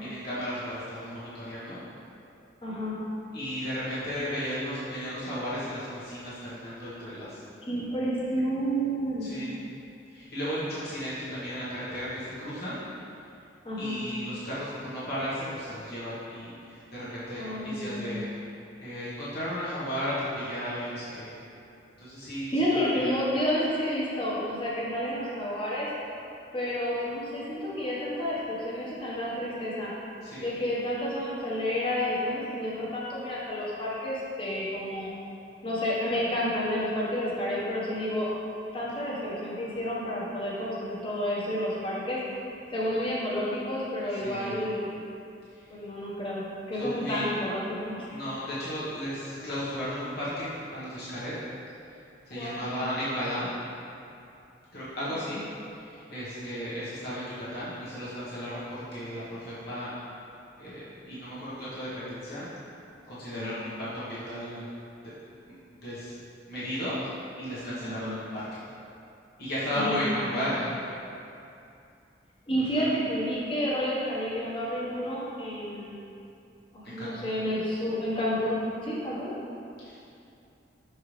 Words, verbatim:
y cámaras las estaban monitoreando. Ajá. Y de repente veían los venían los jaguares de las oficinas caminando entre las ¡Qué impresión! Sí. Y luego hay mucho accidente también en la carretera que se cruzan, Ajá. y los carros por no pararse, pues, se los llevan, y de repente Ay, noticias de, no. eh, encontraron una jaguar atropellada y no sé qué. Entonces sí sí Fíjate que todavía yo yo eso sí he visto, o sea, que salen los jaguares, pero no sé, siento que ya tanta destrucción, eso también me da tristeza, Sí. de que tanta zona hotelera y están destruyendo tanto, mira, hasta los parques, este, como, no sé, a mí me encantan, ¿eh?, los parques de Xcaret, pero sí digo, tanta destrucción que hicieron para poder construir todo eso y los parques, según muy ecológicos, pero Sí. igual, pues no, no creo que Son son tan muy ecológicos. no, de hecho, les clausuraron un parque a los de Xcaret, se ¿Cuál? llamaba El Palau. Creo algo así, este, ese estaba en Yucatán y se los cancelaron porque la Profepa, eh, y no me acuerdo qué otra dependencia, consideraron impacto ambiental de desmedido y les cancelaron el parque. Y ya estaba por Ah. inaugurarlo. Y fíjate que vi que Royal Caribbean va a abrir uno en, En ay, no sé, Cancún. en el sur en Cancún, ¿sí, Cancún?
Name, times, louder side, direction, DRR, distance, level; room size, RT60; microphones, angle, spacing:
voice 1, 0.0-1.8 3.3-7.4 9.2-9.6 10.1-12.8 13.8-18.3 18.8-21.3 22.0-23.1 30.2-30.4 44.1-44.7 46.8-47.2 48.1-51.3 52.3-53.5 54.7-55.4 55.8-59.9 60.6-62.5 63.1-64.7 65.0-65.1 65.5-65.6 65.8-66.1 66.5-67.0 67.4-68.4 69.4-70.7 72.7-72.8 76.8-77.3 79.8-79.9, equal, 60° left, -11 dB, 1.4 m, -34 dB
voice 2, 2.6-3.0 7.6-9.3 13.6-14.0 17.4-18.2 22.5-25.9 26.5-29.9 30.4-35.1 35.6-38.3 38.7-42.2 42.7-45.0 45.7-48.1 52.3-52.6 55.1-55.4 63.3-63.5 67.8-68.2 69.7-70.2 72.5-76.0 76.7-79.3, equal, 30° left, -7 dB, 1.2 m, -30 dB
6.3 x 4.6 x 3.3 m, 2.7 s
head